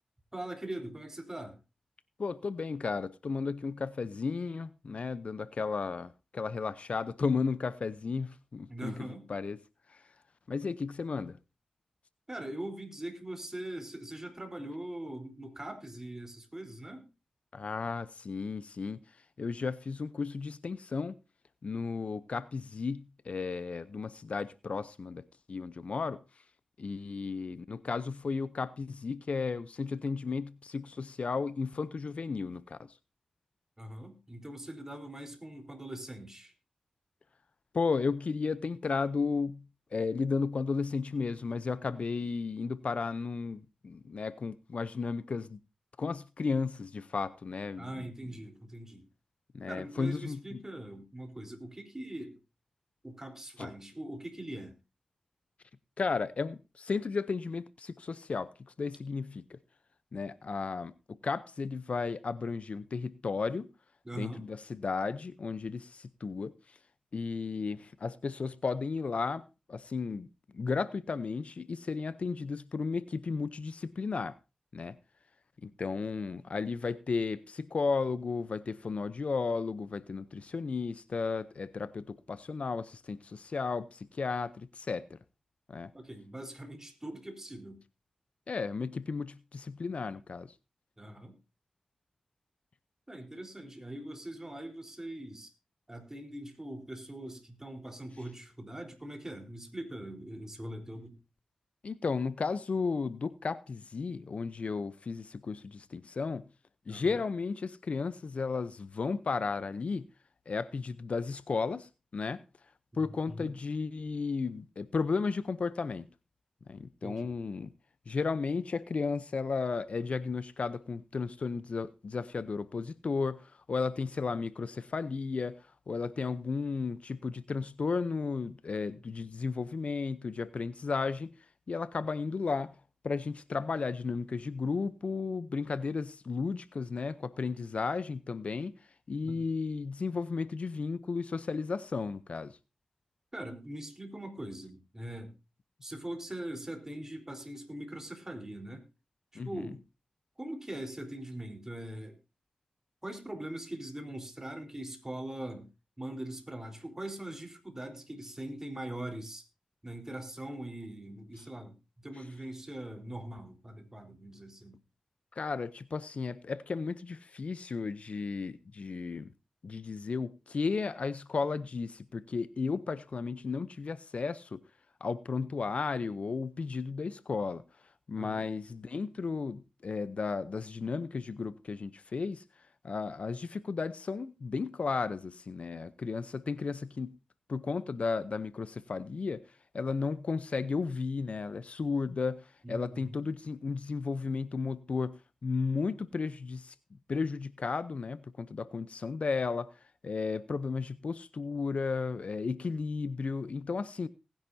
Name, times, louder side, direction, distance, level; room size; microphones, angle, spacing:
voice 1, 0.3-1.6 8.7-9.2 12.3-17.1 33.8-36.5 47.8-49.0 49.7-52.4 53.0-54.7 64.0-64.5 85.9-87.8 91.0-91.3 93.1-95.5 95.9-101.2 106.9-107.2 112.9-113.5 117.0-117.4 139.2-139.4 143.3-145.3 145.8-148.8 149.3-149.8 150.4-152.2 153.0-155.7 156.0-159.5 159.8-164.8 178.1-178.5 192.6-193.3, right 1 dB, 20° right, 3.9 m, -42 dB
voice 2, 2.2-9.6 10.5-11.4 17.5-19.0 19.4-21.2 21.6-25.2 25.5-26.2 26.8-32.8 37.7-39.6 39.9-45.6 46.0-48.0 49.5-50.6 53.6-53.7 56.0-58.5 58.8-59.6 60.1-63.7 64.2-66.5 67.1-69.4 69.7-70.3 70.5-74.4 74.7-75.0 75.6-85.2 85.7-85.9 88.5-90.5 101.8-106.5 106.9-110.1 110.5-112.4 113.0-116.1 116.7-117.7 118.1-125.6 125.9-131.3 131.7-132.8 133.0-138.8 139.1-142.6 149.3-149.7 165.4-169.3 169.6-174.6 175.0-177.6 178.1-182.4 182.8-187.2 187.5-189.4 189.7-196.7 197.1-199.7 200.0-204.1, left 4 dB, 65° left, 0.6 m, -34 dB
19.0 x 10.5 x 2.7 m
cardioid pair, 40°, 2 cm